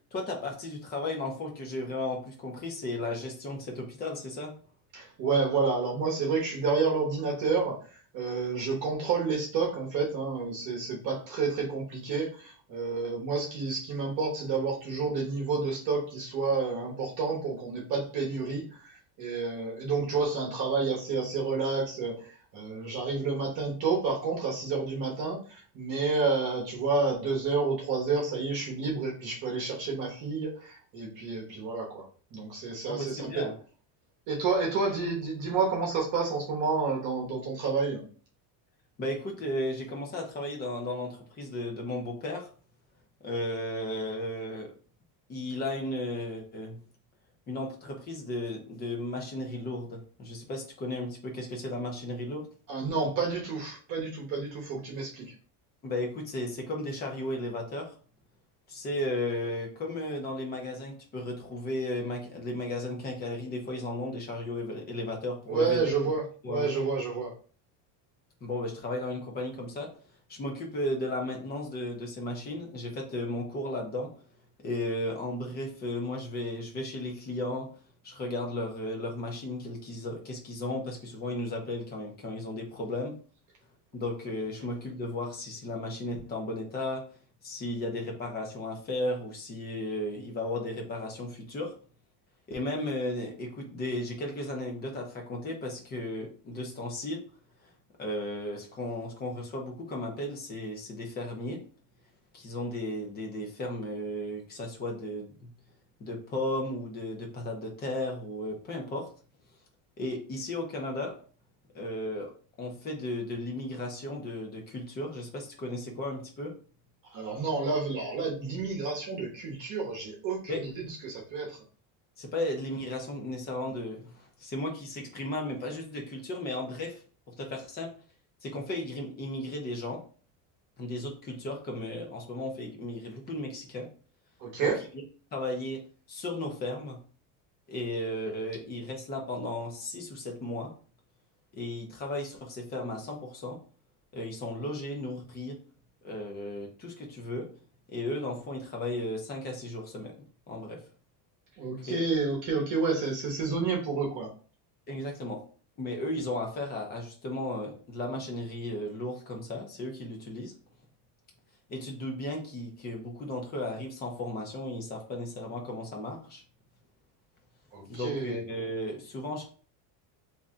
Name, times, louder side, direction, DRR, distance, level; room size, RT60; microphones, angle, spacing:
voice 1, 0.1-4.5 32.9-33.5 39.0-42.5 43.2-44.7 45.3-46.8 47.5-52.5 55.8-57.9 58.7-65.8 66.4-66.7 68.4-69.9 70.3-74.1 74.6-77.7 78.0-83.1 83.9-87.0 87.4-91.7 92.5-97.2 98.0-101.6 102.3-105.3 106.0-109.1 110.0-111.1 111.7-112.3 112.6-116.5 120.5-120.6 122.2-127.0 127.3-127.9 128.4-130.0 130.8-133.9 134.6-134.7 135.3-135.8 136.1-137.0 137.7-140.7 141.5-143.6 144.1-145.6 146.0-147.5 147.9-150.1 150.5-150.8 151.9-152.0 154.9-155.4 155.8-160.5 161.7-166.4 167.9-169.4, left 1 dB, 20° left, 1 dB, 0.7 m, -35 dB
voice 2, 4.9-7.8 8.1-32.0 32.3-33.5 34.3-38.1 52.7-55.3 65.5-67.3 117.1-121.6 134.4-134.8 151.6-154.3 167.7-168.4, right 4 dB, 40° right, -1 dB, 1.1 m, -30 dB
3.1 x 2.8 x 3.6 m, 0.40 s
cardioid pair, 170°, 48 cm